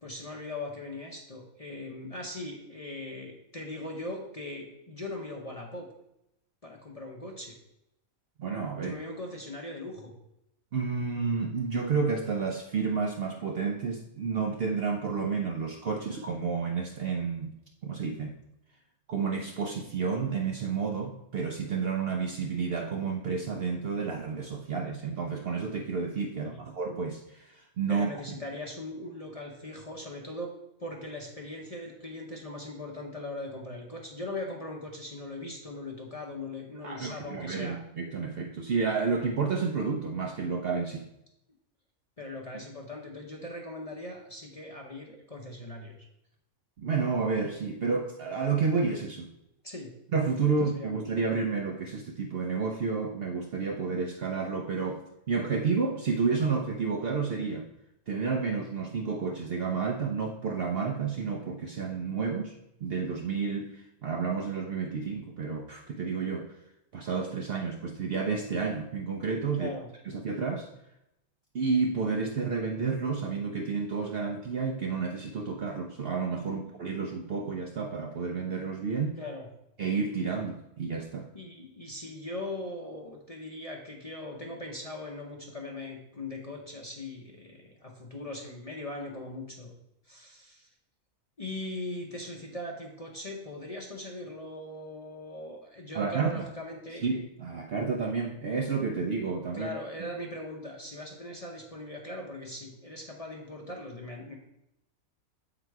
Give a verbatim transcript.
Pues se me ha olvidado a qué venía esto. Eh, ah, sí, eh, te digo yo que yo no miro Wallapop para comprar un coche. Bueno, a Yo me ver. voy a un concesionario de lujo. Mm, yo creo que hasta las firmas más potentes no tendrán por lo menos los coches como en este, en, ¿cómo se dice? Como en exposición en ese modo, pero sí tendrán una visibilidad como empresa dentro de las redes sociales. Entonces, con eso te quiero decir que a lo mejor, pues, Pero no. necesitarías un, un local fijo, sobre todo porque la experiencia del cliente es lo más importante a la hora de comprar el coche. Yo no voy a comprar un coche si no lo he visto, no lo he tocado, no lo he, no lo he Ah, usado, no, aunque hombre, en sea. efecto, en efecto. Sí, a- lo que importa es el producto más que el local en sí. Pero el local es importante. Entonces yo te recomendaría sí que abrir concesionarios. Bueno, a ver, sí, pero a lo que voy es eso. Sí, En el futuro me desviamos. gustaría abrirme lo que es este tipo de negocio, me gustaría poder escalarlo, pero mi objetivo, si tuviese un objetivo claro, sería tener al menos unos cinco coches de gama alta, no por la marca, sino porque sean nuevos, del dos mil, ahora hablamos del dos mil veinticinco, pero pf, ¿qué te digo yo? Pasados tres años, pues te diría de este año en concreto, de Claro. tres años hacia atrás, y poder este revenderlos sabiendo que tienen todos garantía y que no necesito tocarlos, a lo mejor pulirlos un poco y ya está para poder venderlos bien Claro. e ir tirando y ya está. Y, y si yo te diría que quiero, tengo pensado en no mucho cambiarme de coche así eh, a futuros, en medio año como mucho, y te solicitara a ti un coche, ¿podrías conseguirlo? A Yo, la claro, carta. lógicamente, Sí, a la carta también. Es lo que te digo también. claro, era mi pregunta, si vas a tener esa disponibilidad, claro, porque si eres capaz de importarlos de,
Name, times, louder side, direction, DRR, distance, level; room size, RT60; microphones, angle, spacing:
voice 1, 0.0-5.9 6.6-7.6 8.8-10.1 26.3-26.7 27.9-30.5 30.8-37.8 42.2-46.1 49.6-49.9 50.4-51.0 69.5-69.9 79.2-79.5 81.3-89.7 90.1-90.7 91.4-97.1 99.5-104.3, left 2 dB, 35° left, 0 dB, 0.7 m, -40 dB
voice 2, 8.4-9.0 10.7-17.5 17.8-18.3 19.1-28.4 36.8-41.0 46.8-49.3 50.1-57.7 58.1-66.6 66.9-69.7 70.1-70.7 71.5-79.2 79.8-81.3 95.9-96.4 97.0-99.7, right 5 dB, 60° right, 3 dB, 0.6 m, -30 dB
7.6 x 3.9 x 4.6 m, 0.83 s
omnidirectional pair, 1.5 m